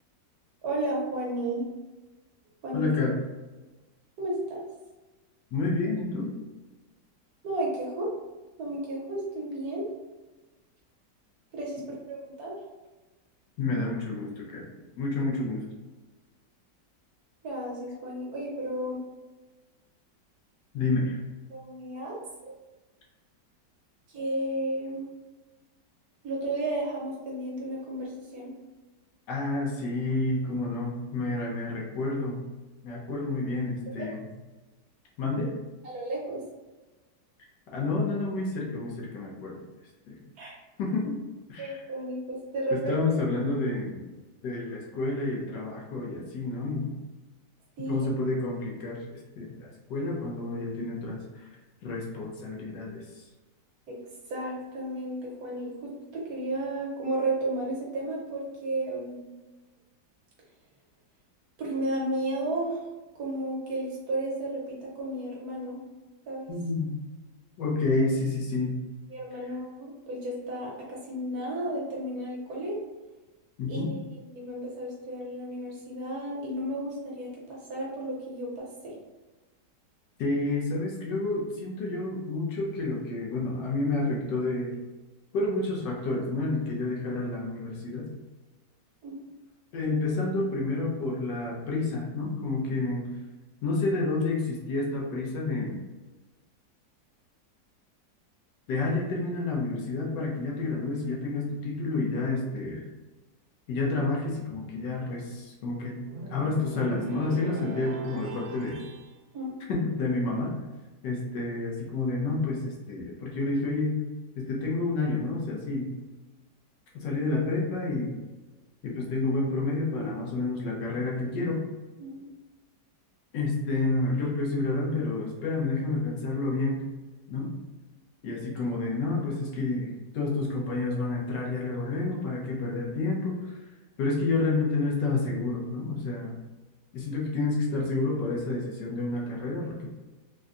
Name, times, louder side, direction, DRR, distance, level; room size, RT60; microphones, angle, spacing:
voice 1, 0.6-1.6 2.6-2.9 4.2-4.6 7.4-8.1 8.6-9.9 11.5-12.6 17.4-19.0 21.5-22.5 24.1-25.1 26.2-28.5 35.8-36.4 40.4-40.6 41.6-42.9 47.8-48.1 53.9-54.0 54.3-59.2 61.6-62.8 63.2-65.8 66.3-66.5 69.1-72.8 73.7-78.9 89.0-89.3 109.3-109.5 119.9-120.0 122.0-122.2, right 1 dB, 65° right, -4 dB, 1.3 m, -33 dB
voice 2, 2.7-3.1 5.5-6.3 13.6-14.6 15.0-15.6 20.7-21.2 29.3-32.4 32.8-34.3 35.2-35.5 37.7-39.6 40.1-40.2 40.8-41.1 41.5-41.8 42.7-44.0 44.4-46.9 47.9-51.5 51.8-53.2 66.5-66.9 67.6-68.8 73.6-73.9 80.2-84.7 85.3-88.1 89.7-93.1 93.6-95.8 98.7-102.8 103.7-106.0 106.3-108.8 109.7-110.5 111.0-114.0 114.3-115.9 117.0-118.1 118.8-121.6 123.3-126.8 127.3-127.5 128.2-133.7 134.0-136.3 136.9-139.9, left 3 dB, 80° left, -2 dB, 1.4 m, -29 dB
sound 1, 106.1-109.1, right 1 dB, 85° right, 1.2 m, -38 dB
3.8 x 2.2 x 2.5 m, 1.1 s
omnidirectional pair, 1.9 m